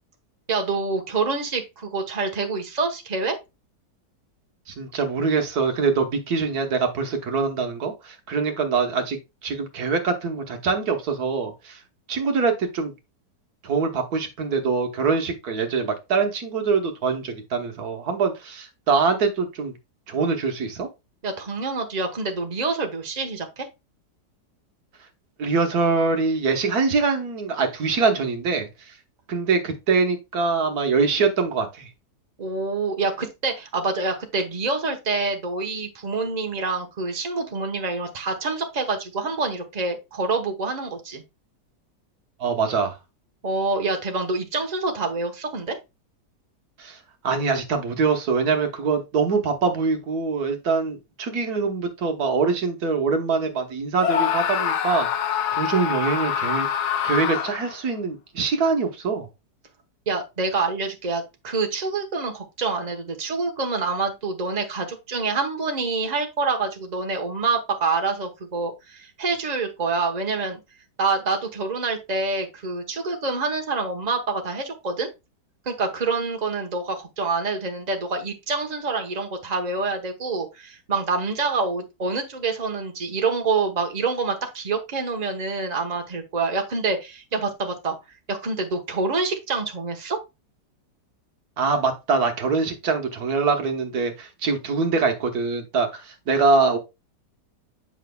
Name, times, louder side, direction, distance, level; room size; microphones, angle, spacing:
voice 1, 0.5-3.4 21.2-23.7 32.4-41.2 43.4-45.8 60.1-70.6 71.0-75.1 75.6-88.0 88.3-90.2, right 3 dB, 30° right, 0.9 m, -26 dB
voice 2, 4.7-11.8 12.1-12.9 13.6-19.7 20.1-20.9 25.4-28.9 29.3-31.9 42.4-43.0 46.8-47.0 47.2-56.7 57.0-59.3 91.6-96.8, right 4 dB, 60° right, 1.5 m, -24 dB
Screaming, 54.0-57.8, left 9 dB, 70° left, 1.1 m, -25 dB
7.4 x 5.8 x 2.2 m
omnidirectional pair, 1.9 m